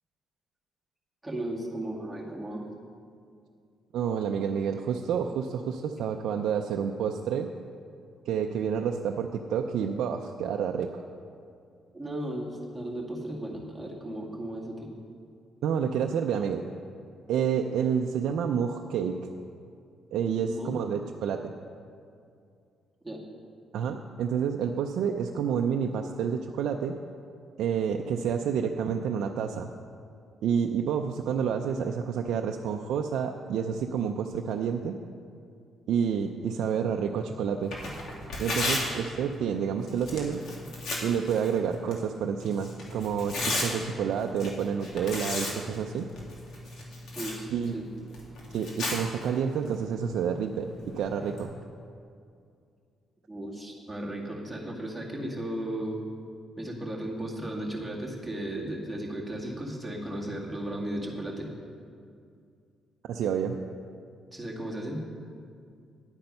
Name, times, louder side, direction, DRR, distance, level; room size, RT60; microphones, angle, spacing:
voice 1, 1.2-2.6 11.9-14.9 20.4-20.8 23.0-23.2 47.1-47.9 53.3-56.0 56.6-61.5 64.3-65.0, right 1 dB, 5° right, -4 dB, 2.2 m, -35 dB
voice 2, 3.9-7.5 8.3-11.0 15.6-16.6 17.3-19.2 20.1-21.5 23.7-27.0 27.6-29.7 30.4-35.0 35.9-37.7 38.4-40.4 41.0-46.0 47.5-47.7 48.5-50.7 50.9-51.5 63.1-63.6, right 7 dB, 80° right, 3 dB, 0.5 m, -29 dB
Tearing, 37.6-51.4, left 2 dB, 70° left, 2.4 m, -36 dB
10.5 x 8.8 x 5.4 m, 2.4 s
cardioid pair, 90°, 0 cm